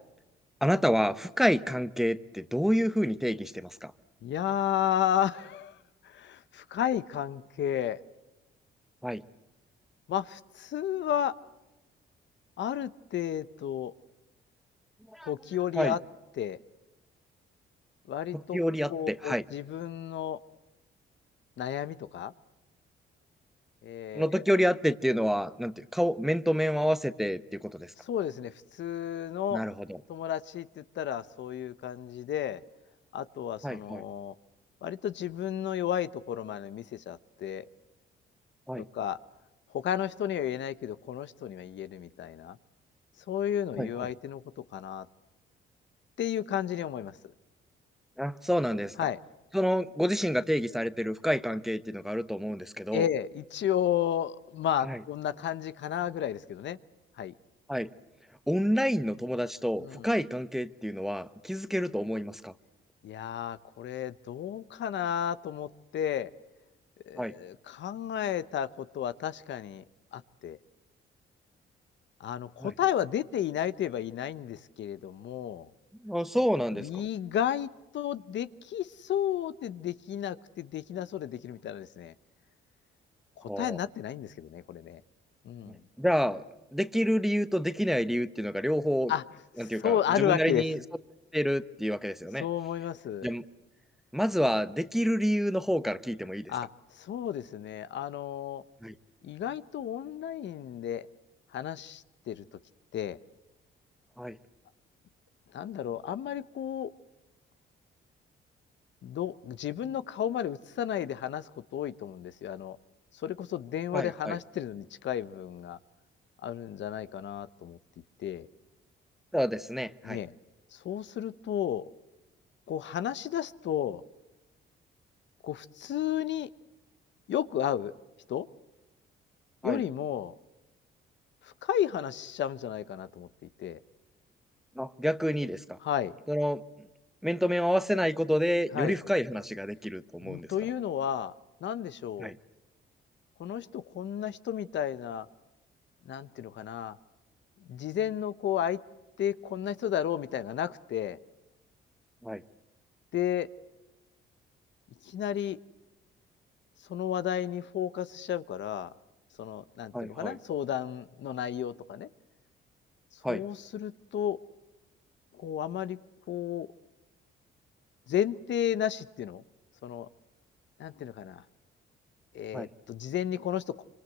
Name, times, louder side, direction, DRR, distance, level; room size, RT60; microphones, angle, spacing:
voice 1, 0.6-3.9 9.0-9.2 15.1-15.3 15.8-15.9 18.3-19.4 24.1-27.9 29.5-30.0 33.6-34.0 38.7-38.8 43.8-43.9 48.2-48.9 49.5-53.1 54.9-55.0 57.7-57.9 58.5-62.5 67.1-67.3 72.6-72.7 76.0-76.9 83.4-83.8 85.7-86.4 86.7-89.1 89.6-90.8 91.3-92.4 93.2-93.4 94.1-96.5 98.8-98.9 104.2-104.4 113.9-114.4 119.3-120.2 129.6-129.8 134.8-135.8 136.3-136.6 137.2-140.5 142.2-142.4 152.2-152.4 159.9-160.4 163.2-163.4 172.5-172.7, equal, ahead, 13 dB, 0.9 m, -28 dB
voice 2, 4.2-5.8 6.0-8.0 10.1-11.3 12.6-13.9 15.2-16.0 16.4-16.6 18.1-18.6 18.9-20.4 21.6-22.3 23.8-24.4 28.0-29.6 30.1-32.6 33.1-34.3 34.8-37.7 38.8-39.2 39.7-42.6 43.3-44.4 44.7-45.0 46.2-47.1 49.0-49.2 52.9-56.8 57.2-57.3 59.8-60.1 63.0-66.3 67.1-69.8 70.1-70.6 72.2-75.7 76.8-77.7 77.9-82.1 83.4-85.0 85.4-85.8 89.1-89.2 89.6-90.6 92.4-93.3 96.5-98.6 99.2-101.1 101.5-102.4 102.9-103.2 105.5-106.9 109.0-112.8 113.1-115.8 116.4-117.8 118.2-118.5 120.0-120.3 120.7-121.9 122.7-124.0 125.4-126.5 127.3-127.9 128.3-128.5 129.6-130.3 131.4-133.3 133.6-133.8 135.8-136.1 138.7-139.0 140.2-141.3 141.6-142.3 143.4-145.3 146.1-147.0 147.7-148.8 149.2-151.2 153.1-153.5 155.0-155.6 156.9-158.9 159.4-162.1 163.3-164.4 165.3-166.0 166.3-166.7 168.1-169.4 169.8-170.1 170.8-171.4 172.3-173.8, left 10 dB, 70° left, 14 dB, 1.0 m, -32 dB
25.5 x 25.5 x 7.9 m, 1.0 s
cardioid pair, 90°, 20 cm